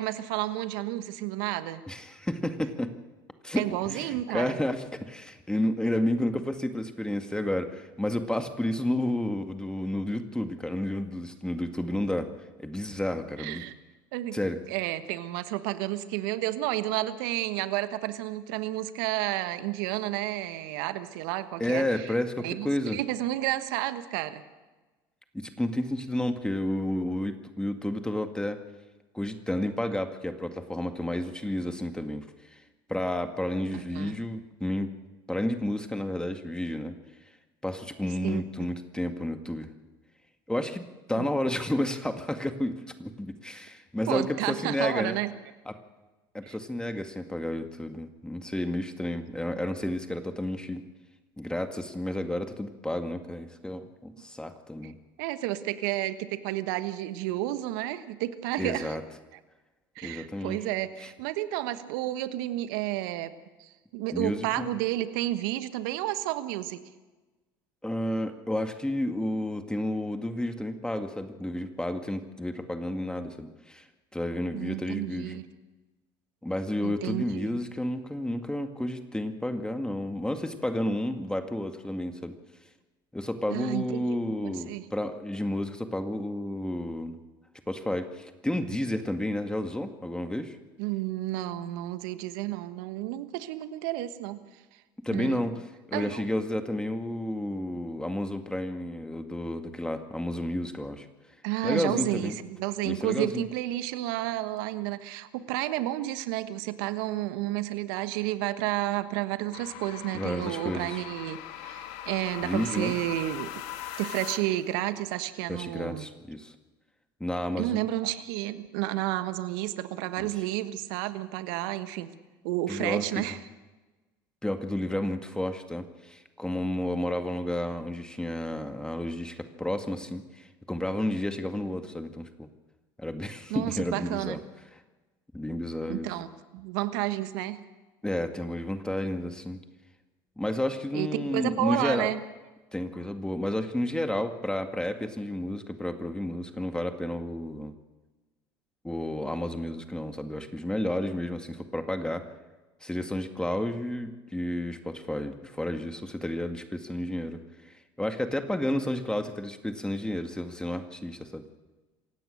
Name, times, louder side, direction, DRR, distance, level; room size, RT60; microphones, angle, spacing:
voice 1, 0.0-1.8 3.5-4.6 13.4-13.7 14.1-14.4 14.7-22.1 22.4-24.4 33.7-34.2 38.2-38.4 41.1-41.2 44.1-45.3 46.4-46.6 54.8-54.9 55.2-59.0 59.9-63.3 63.6-66.8 74.5-75.5 76.8-77.6 83.5-84.2 84.4-84.9 90.8-94.4 95.1-95.4 95.9-96.2 101.4-113.5 114.0-116.1 117.6-122.1 122.4-123.4 133.5-134.4 135.9-137.6 140.9-142.2, right 15 dB, 70° right, 12 dB, 1.4 m, -31 dB
voice 2, 1.9-2.9 3.4-12.3 12.6-13.7 14.3-14.6 21.6-23.0 25.4-28.6 29.1-32.3 32.5-32.6 32.9-34.9 35.3-36.9 37.6-39.7 40.5-45.2 45.7-45.8 46.3-50.8 51.4-54.9 58.6-59.0 60.0-60.6 61.0-61.1 64.1-64.7 67.8-73.9 74.1-75.4 76.4-82.4 83.1-87.2 87.7-90.6 95.0-95.5 95.9-101.1 101.6-102.4 102.8-103.4 110.1-111.0 112.4-112.9 115.5-116.6 117.2-117.8 120.2-120.3 122.7-123.2 124.4-132.5 133.0-134.4 135.3-136.1 138.0-139.6 140.4-142.1 142.7-147.7 148.8-152.2 152.8-161.4, left 1 dB, 5° left, 6 dB, 2.1 m, -31 dB
sound 1, 109.5-114.7, left 11 dB, 65° left, 2.1 m, -40 dB
27.5 x 16.5 x 6.6 m, 1.2 s
hypercardioid pair, 70°, 12 cm